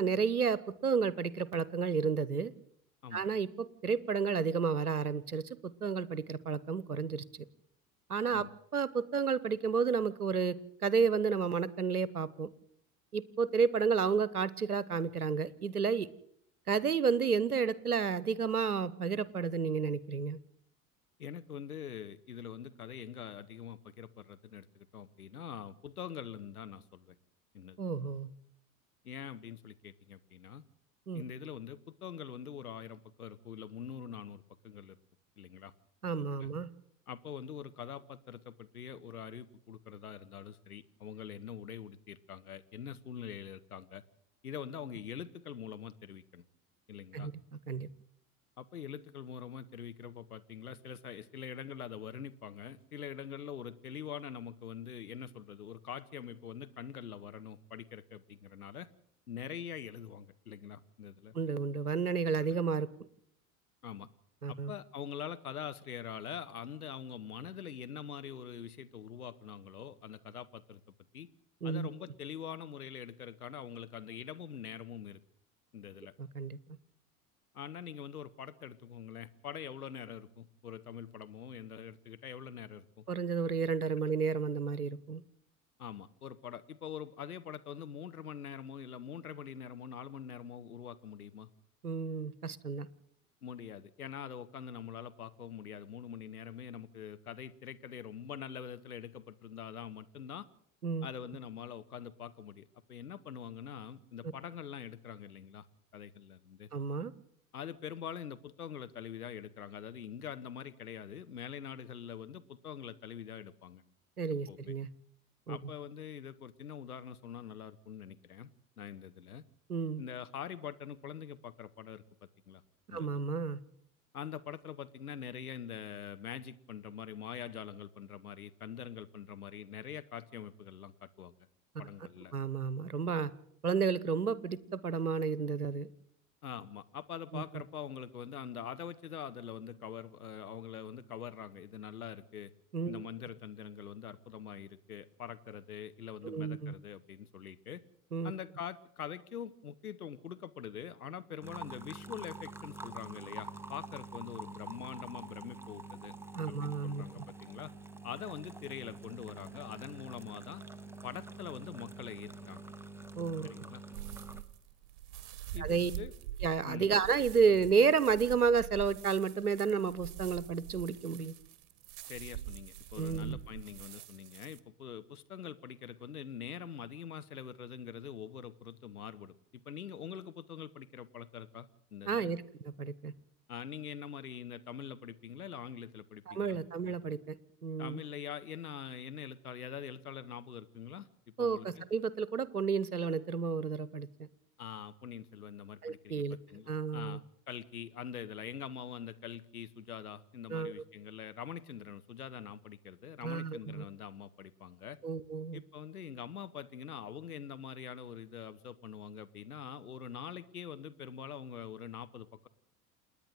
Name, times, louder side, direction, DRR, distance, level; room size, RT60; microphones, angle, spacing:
voice 1, 0.0-2.5 3.1-7.2 8.1-8.4 8.7-10.6 10.8-12.5 13.1-16.1 16.7-20.4 27.8-28.3 31.1-31.2 36.0-36.7 47.1-47.3 47.7-47.9 61.3-62.9 64.4-64.7 71.6-71.9 76.2-76.6 83.1-85.2 91.8-92.9 100.8-101.1 106.7-107.1 114.2-114.9 115.5-115.6 119.7-120.0 122.9-123.6 132.3-133.3 133.6-135.9 137.3-137.4 142.7-143.1 146.2-146.7 148.1-148.3 156.3-157.0 163.2-163.5 165.6-165.9 166.4-171.4 173.0-173.4 182.1-182.4 182.8-183.1 186.3-187.4 187.6-188.0 191.4-194.3 195.8-196.4 196.7-197.2 200.5-200.8 203.2-203.8 205.0-205.6, right 5 dB, 85° right, 19 dB, 1.0 m, -31 dB
voice 2, 21.2-27.2 27.5-27.8 29.0-30.6 31.1-35.0 35.4-35.7 36.0-36.5 37.1-44.0 44.4-46.4 46.9-47.3 48.6-58.9 59.3-61.3 63.8-64.1 64.5-70.8 71.1-71.3 71.6-75.2 75.7-76.1 77.5-83.1 85.8-91.5 93.4-100.5 101.0-105.7 105.9-106.7 107.5-113.8 114.5-114.7 115.5-118.5 118.8-119.4 120.0-122.6 122.9-123.1 124.1-131.3 131.8-132.3 136.4-142.5 142.8-147.8 148.2-156.1 156.5-157.7 158.0-160.6 161.0-162.6 163.4-163.8 165.5-166.1 166.6-166.9 172.1-182.3 183.5-187.0 187.8-191.1 191.4-191.8 194.6-205.0 205.5-212.5, left 8 dB, 80° left, 12 dB, 1.0 m, -44 dB
sound 1, 151.4-164.4, right 3 dB, 5° right, 1.1 m, -47 dB
sound 2, 163.9-174.6, right 12 dB, 50° right, 1.5 m, -45 dB
28.0 x 10.0 x 9.1 m, 0.68 s
figure-of-eight pair, 75°, 44 cm